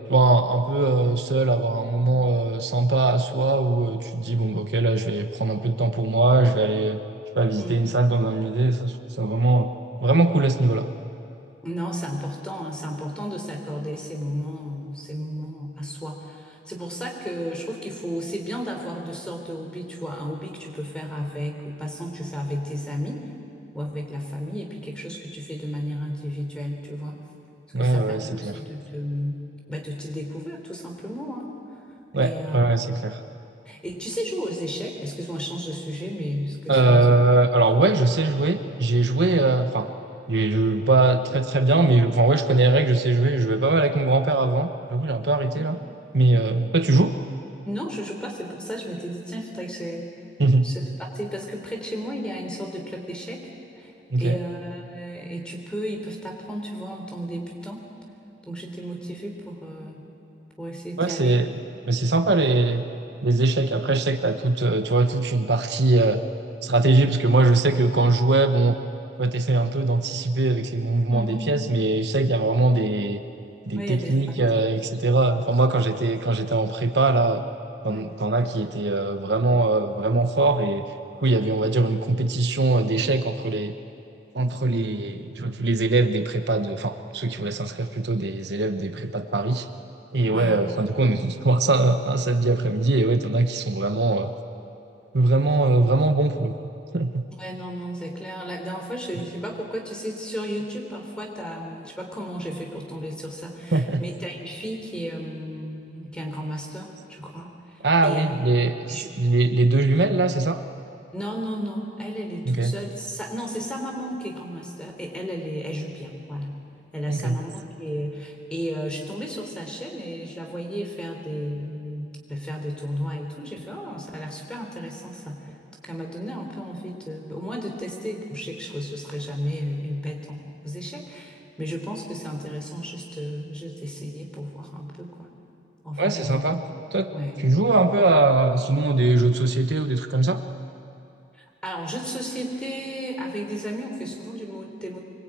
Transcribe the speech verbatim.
Bon, un peu euh, seul, avoir un moment euh, sympa à soi où euh, tu te dis, bon, bah, ok, là, je vais prendre un peu de temps pour moi, je vais aller, je sais pas, visiter une salle dans un musée. Ça, je trouve ça vraiment, vraiment cool à ce niveau-là. Non, c'est important, hein, c'est important de s'accorder ces moments, ces moments à soi. C'est pour ça que je trouve qu'il faut, c'est bien d'avoir de sortes de hobbies, tu vois, un hobby que tu peux faire avec, ou passant que tu fais avec tes amis ou avec la famille, et puis quelque chose que tu fais de manière individuelle, tu vois. Parce que Ouais, ça ouais, permet c'est clair. aussi de te, bah, de te découvrir, tout simplement, hein. Ouais, Et, euh, ouais, ouais, c'est clair. et tu sais jouer aux échecs? Excuse-moi, je change de sujet, mais parce que tu m'as dit. Euh, alors ouais, je sais jouer. J'ai joué, euh, enfin, je joue pas très très bien, mais enfin ouais, je connais les règles, je sais jouer. Je jouais pas mal avec mon grand-père avant. J'avoue, j'ai un peu arrêté là. Mais euh, toi, tu joues? Non, je joue pas, c'est pour ça que je m'étais dit, tiens, il faudrait que je, je te partie. Parce que près de chez moi, il y a une sorte de club d'échecs. Ok. Et, euh, et tu peux, ils peuvent t'apprendre, tu vois, en tant que débutant. Donc j'étais motivée pour, euh, pour essayer Ouais, d'y aller. c'est, mais c'est sympa les, les échecs. Après, je sais que t'as toute, euh, tu vois, toute une partie euh, stratégie, parce que moi, je sais que quand je jouais, bon, tu essaies un peu d'anticiper avec les mouvements des Mhm. pièces, mais je sais qu'il y a vraiment des, des Oui, il y a des techniques, euh, stratégies. et cetera. Enfin, moi, quand j'étais, quand j'étais en prépa, là, t'en, t'en as qui étaient euh, vraiment, euh, vraiment forts, et du coup, il y avait, on va dire, une compétition euh, d'échecs entre les, entre les, tu vois, tous les élèves des prépas de, enfin, ceux qui voulaient s'inscrire plutôt des élèves des prépas de Paris. Et ouais, euh, enfin, du coup, on est commencé ça un samedi après-midi, et ouais, t'en as qui sont vraiment, euh, vraiment, euh, vraiment bons pour le coup. Ouais, non, non, c'est clair. La dernière fois, je ne sais pas pourquoi, tu sais, sur YouTube, parfois, t'as, je sais pas comment j'ai fait pour tomber sur ça, mais tu as une fille qui est, euh, qui a un grand master, je crois. Ah Et euh, oui, les, je- les, les deux jumelles, là, c'est ça? non, non, non, elle, elle est toute Ok, seule. Sa- non, c'est sa maman qui est grand master, et elle, elle, est, elle joue bien, voilà. Elle a sa ok. maman qui est... Et euh, je suis tombée sur sa chaîne et je la voyais faire des, faire des tournois et tout. J'ai fait, oh, ça a l'air super intéressant, ça. Donc, elle m'a donné un peu envie de, au moins de tester. Bon, je sais que je ne serai jamais une bête en- aux échecs, mais je pense que c'est intéressant juste, euh, juste d'essayer pour voir un peu, quoi. En Ouais, c'est fait, euh, sympa. Toi, ouais. tu joues un peu à, sinon, des jeux de société ou des trucs comme ça? Alors, jeux de société, avec des amis, on fait souvent du mo- des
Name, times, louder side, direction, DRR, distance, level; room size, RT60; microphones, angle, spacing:
voice 1, 0.1-7.0 7.3-9.7 10.0-10.9 27.7-28.6 32.1-33.2 36.7-39.9 40.3-45.8 46.1-47.1 50.4-50.7 54.1-54.4 61.0-61.5 61.9-62.8 63.2-66.2 66.6-68.8 69.2-73.2 73.7-77.4 77.8-80.8 81.2-83.7 84.3-89.6 90.1-94.3 95.1-96.5 96.9-97.2 103.7-104.0 107.8-110.6 112.5-112.7 117.1-117.4 136.0-136.6 136.9-140.4, right 2 dB, 80° right, 7 dB, 1.0 m, -21 dB
voice 2, 11.6-23.3 23.7-27.2 27.8-29.4 29.7-31.5 32.2-32.6 33.6-37.1 37.6-37.7 39.3-39.4 46.3-46.5 47.6-50.1 50.6-53.5 53.8-53.9 54.2-57.8 58.4-60.0 60.6-61.4 71.1-71.4 73.7-74.7 77.9-78.1 87.4-87.5 90.2-90.6 97.4-108.3 108.9-109.0 111.1-116.6 116.9-135.4 135.8-136.5 137.1-137.4 141.4-145.0, equal, 5° left, 1 dB, 3.4 m, -33 dB
24.5 x 23.0 x 8.9 m, 2.7 s
head